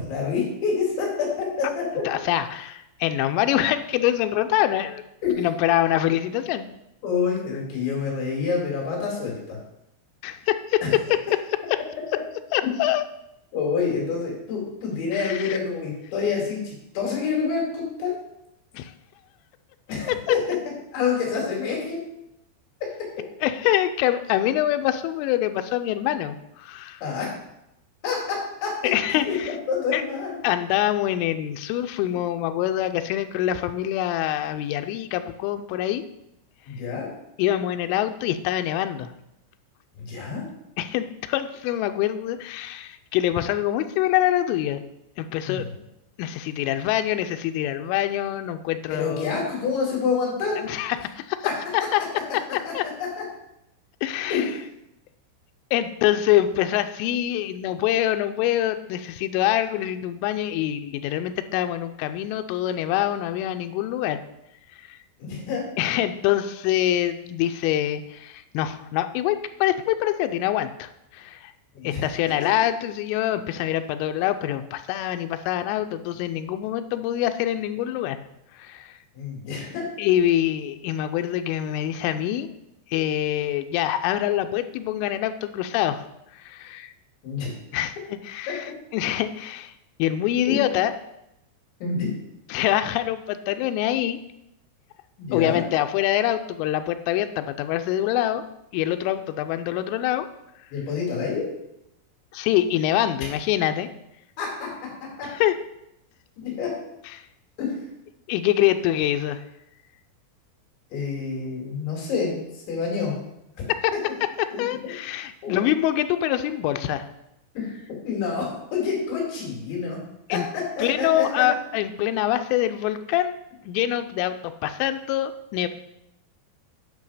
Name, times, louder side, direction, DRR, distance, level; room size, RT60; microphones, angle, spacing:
voice 1, 0.0-2.0 5.2-5.5 7.0-9.6 10.8-10.9 13.5-18.2 19.9-20.4 20.9-22.0 27.0-27.3 28.0-28.7 29.1-29.4 29.7-30.4 36.7-37.1 39.9-40.5 45.4-45.7 48.9-50.6 51.4-51.5 52.6-52.7 53.0-53.2 54.3-54.6 65.2-65.6 71.7-72.1 79.1-79.9 87.2-87.5 90.5-90.6 91.8-92.1 95.2-95.6 100.7-101.5 104.4-104.7 106.4-106.7 107.6-107.7 110.9-113.1 114.5-114.9 115.4-115.5 117.5-117.8 118.0-120.0 120.3-120.4 120.8-121.5, left 5 dB, 70° left, -3 dB, 4.9 m, -27 dB
voice 2, 2.0-5.0 5.4-6.7 10.2-10.8 11.1-11.2 12.5-13.0 15.1-15.6 18.7-18.9 20.1-20.4 23.4-27.0 28.8-29.6 29.9-30.0 30.4-36.0 37.4-39.1 40.8-44.8 45.2-45.7 46.2-49.3 50.6-51.5 51.9-52.0 52.5-52.8 54.0-54.5 55.7-64.2 64.9-65.0 65.8-71.5 71.8-78.2 78.6-78.9 80.0-82.5 82.9-86.0 86.5-86.9 87.7-88.0 88.2-89.7 90.0-90.9 92.5-94.2 95.3-98.4 98.7-100.3 102.3-103.9 105.2-105.5 108.3-109.4 113.8-113.9 114.6-117.1 120.3-120.5 120.8-123.4 123.7-125.7, left 12 dB, 90° left, 8 dB, 3.1 m, -25 dB
10.5 x 6.2 x 4.9 m, 0.84 s
omnidirectional pair, 5.6 m